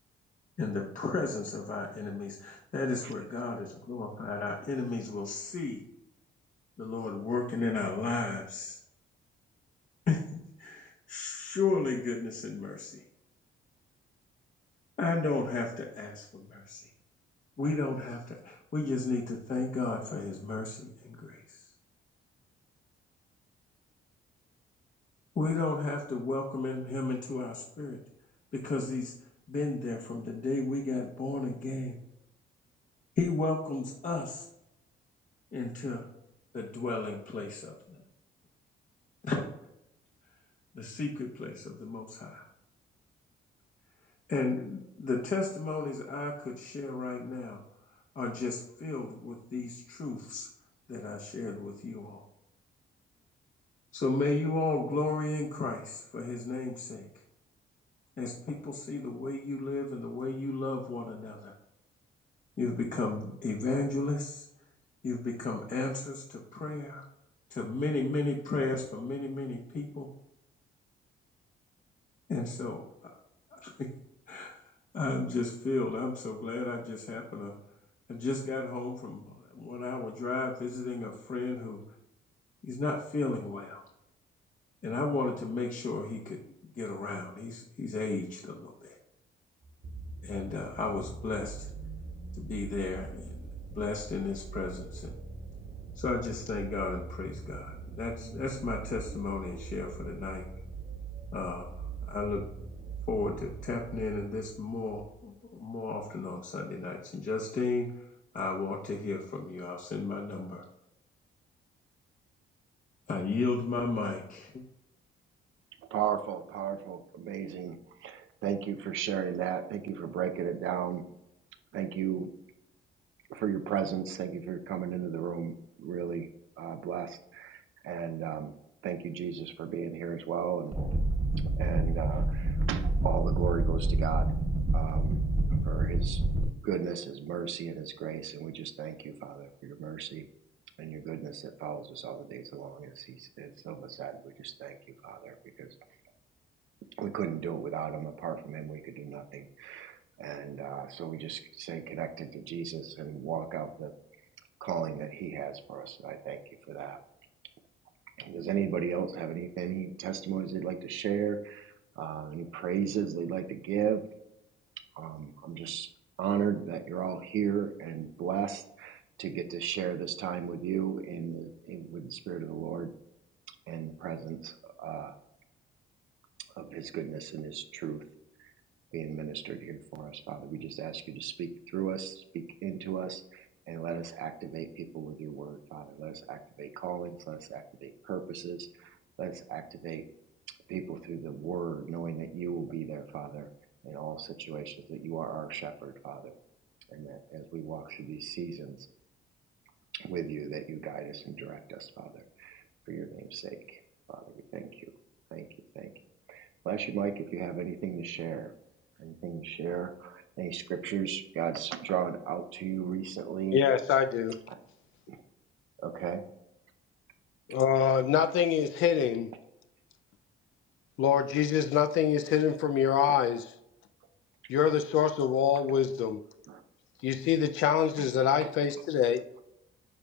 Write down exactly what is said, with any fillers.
in the presence of our enemies. That is where God is glorified. Our enemies will see the Lord working in our lives. Surely goodness and mercy. I don't have to ask for mercy. We don't have to. We just need to thank God for his mercy and grace. We don't have to welcome him into our spirit because he's been there from the day we got born again. He welcomes us into the dwelling place of him, the secret place of the Most High. And the testimonies I could share right now are just filled with these truths that I shared with you all. So may you all glory in Christ for his name's sake. As people see the way you live and the way you love one another, you've become evangelists, you've become answers to prayer, to many, many prayers for many, many people. And so I'm just filled. I'm so glad I just happened to, I just got home from a one hour drive visiting a friend who, he's not feeling well. And I wanted to make sure he could get around. He's, he's aged a little bit. And uh, I was blessed to be there and blessed in his presence. And so I just thank God and praise God. That's, that's my testimony and share for tonight. Uh, I look forward to tapping in in this more, more often on Sunday nights. And Justine, I want to hear from you. I'll send my number. I yield my mic. Powerful, powerful, amazing. Thank you for sharing that. Thank you for breaking it down. Thank you for your presence. Thank you for coming into the room. Really uh, blessed. And um, thank you, Jesus, for being here as well. And, and uh, all the glory goes to God um, for his goodness, his mercy, and his grace. And we just thank you, Father, for your mercy and your goodness that follows us all the days along. As he as Silva said, we just thank you, Father, because we couldn't do it without him. Apart from him, we could do nothing. And uh, so we just stay connected to Jesus and walk out the calling that he has for us. And I thank you for that. Does anybody else have any, any testimonies they'd like to share? Uh, any praises they'd like to give? Um, I'm just honored that you're all here and blessed to get to share this time with you in, in with the Spirit of the Lord and the presence uh, of his goodness and his truth being ministered here for us. Father, we just ask you to speak through us, speak into us, and let us activate people with your word, Father. Let us activate callings, let us activate purposes, let us activate people through the word, knowing that you will be there, Father, in all situations, that you are our shepherd, Father, and that as we walk through these seasons with you, that you guide us and direct us, Father, for your name's sake. Father, we thank you, thank you, thank you. Flash your mic if you have anything to share, anything to share, any scriptures God's drawn out to you recently. Yes, I do. Okay. Uh, nothing is hidden. Lord Jesus, nothing is hidden from your eyes. You're the source of all wisdom. You see the challenges that I face today.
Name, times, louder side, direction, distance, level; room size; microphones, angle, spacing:
voice 1, 0.6-5.8 6.8-8.8 10.1-13.0 15.0-16.8 17.6-21.7 25.3-28.0 28.5-29.1 29.5-32.0 33.2-34.5 35.5-36.1 36.5-38.0 39.2-39.5 40.7-42.4 44.3-47.6 48.1-50.5 50.9-52.2 53.9-57.1 58.2-61.5 62.6-64.5 65.0-67.1 67.5-70.1 72.3-73.1 73.5-73.7 74.3-74.6 74.9-77.5 78.1-81.8 82.6-83.8 84.8-86.4 86.7-89.0 90.2-91.7 92.4-93.5 93.7-95.1 95.9-100.4 101.3-102.4 103.1-108.1 108.3-110.6 113.1-114.6, left 3 dB, 40° left, 1.0 m, -34 dB
sound 1, 89.6-105.2 106.0-106.1, right 4 dB, 55° right, 1.5 m, -42 dB
voice 2, 115.9-121.0 121.7-122.3 123.3-126.3 126.6-128.5 128.8-130.8 131.6-134.3 134.7-135.2 135.6-136.2 136.6-140.3 140.8-144.8 145.0-145.7 147.0-153.9 154.6-156.4 156.7-157.0 158.2-164.0 165.0-165.9 166.2-172.9 173.7-175.1 176.6-178.0 178.4-178.5 178.9-190.0 190.7-193.5 193.8-196.3 196.9-198.9 199.9-203.8 204.1-204.9 205.3-205.5 205.7-205.9 206.3-208.5 209.0-213.6 214.5-214.6 215.1-215.2 215.8-216.2 226.5-226.6 228.0-228.1, right 8 dB, 80° right, 0.6 m, -36 dB
sound 2, 130.7-136.4, right 2 dB, 30° right, 1.2 m, -28 dB
voice 3, 213.5-214.4 217.5-219.3 221.0-223.5 224.5-226.2 227.0-229.2, left 9 dB, 80° left, 0.4 m, -25 dB
9.5 x 5.2 x 2.3 m
cardioid pair, 90°, 20 cm